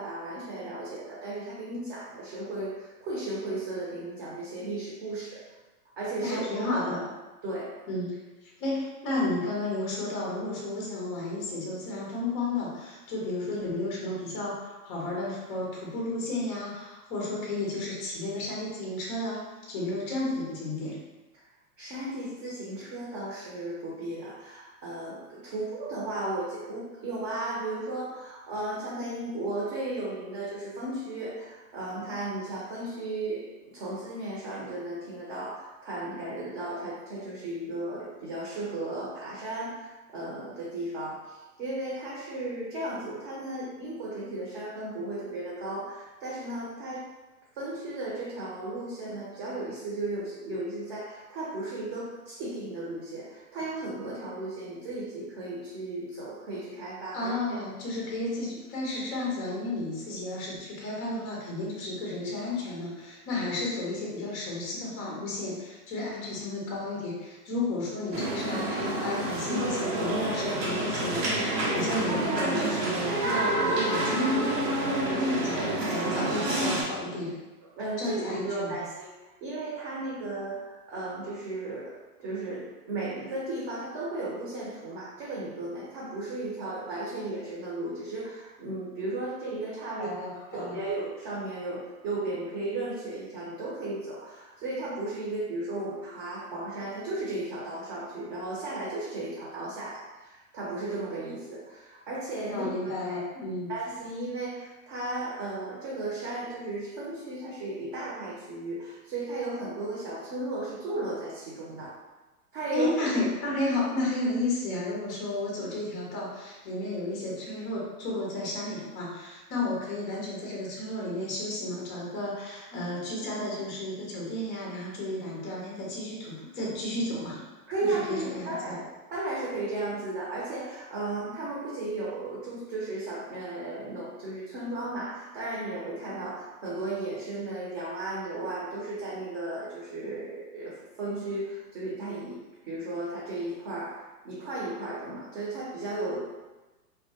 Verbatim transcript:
完全了解的，但是他给你讲的是会绘声绘色地给你讲这些历史故事，而且是那还挺好的。对。嗯，诶，那你刚刚有说到，如果说我想玩一些就自然风光的，就比如说有没有什么比较好玩儿的什么徒步路线呀，或者说可以就是骑那个山地自行车呀，有没有这样子的一个景点？山地自行车倒是不必的，呃，徒步的话，我记我有啊，比如说，呃，像在英国最有名的就是风区，呃，它你像风区从字面上你就能听得到，看感觉得到它它就是一个比较适合爬山，呃，的地方。因为它是这样子，它呢英国整体的山峰不会特别地高，但是呢，它风区的这条路线呢比较有意思，就有有意思在它不是一个既定的路线，它有很多条路线，你自己可以去走，可以去开发，而且啊，就是可以自己但是这样子啊，因为你自己要是去开发的话，肯定就是一个人身安全嘛，那还是走一些比较熟悉的话路线，就是安全性会高一点。如果说你这个山可以发一条新路线，肯定是很危险的，你像有的人是什么大坡都有经历过，肯定比较安全会比较好一点，呃，这样才这个不用担安全。心，因为它那个，呃，就是就是每一个地方它都会有路线图嘛，这个你不用担心，它不是一条完全野生的路，只是，嗯，比如说这一个岔路，哦，好了。左边有上面有右边你可以任选一条，你都可以走。所以它不是一个比如说我们爬黄山，它就是这一条道上去，然后下来就是这一条道下来，它不是这么个意思。而且那个哦，明白了，嗯。担心，因为它，呃，这个山就是风区，它是一大块区域，所以它有很多个小村落是坐落在其中的，它也诶，有那很那很好，那很有意思呀，如果说我走这条道，里面有一些村落坐落在山里的话，那我可以完全在这个村落里面休息嘛，找一个，呃，居家的就是一个酒店呀，然后住一晚，第二天再继续徒步再继续走嘛，可以啊，是不是可以这可以，个样子？当然当然是可以这样子的。而且，呃，他们不仅有住就是小呃，农就是村庄嘛，当然你也会看到很多野生的羊啊、牛啊，都是在那个就是，呃，风区，就是它以比如说它这一块儿一块儿一块儿的嘛，所以它比较有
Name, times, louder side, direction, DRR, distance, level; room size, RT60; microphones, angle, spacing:
voice 1, 0.0-5.4 6.0-7.1 7.4-7.7 21.3-21.5 21.8-47.1 47.5-57.6 76.1-76.3 77.7-103.3 103.7-111.9 112.5-113.1 127.7-142.4 142.7-146.2, right 2 dB, 35° right, -6 dB, 0.7 m, -35 dB
voice 2, 6.2-7.0 7.9-8.1 8.4-19.4 19.7-21.0 57.1-75.7 76.0-77.3 78.0-78.8 90.0-90.8 102.5-103.7 112.7-127.4 127.8-128.8, left 2 dB, 20° left, -3 dB, 0.4 m, -32 dB
sound 1, 68.1-76.8, right 1 dB, 85° right, 1.0 m, -28 dB
2.3 x 2.2 x 2.7 m, 1.1 s
hypercardioid pair, 115°, 47 cm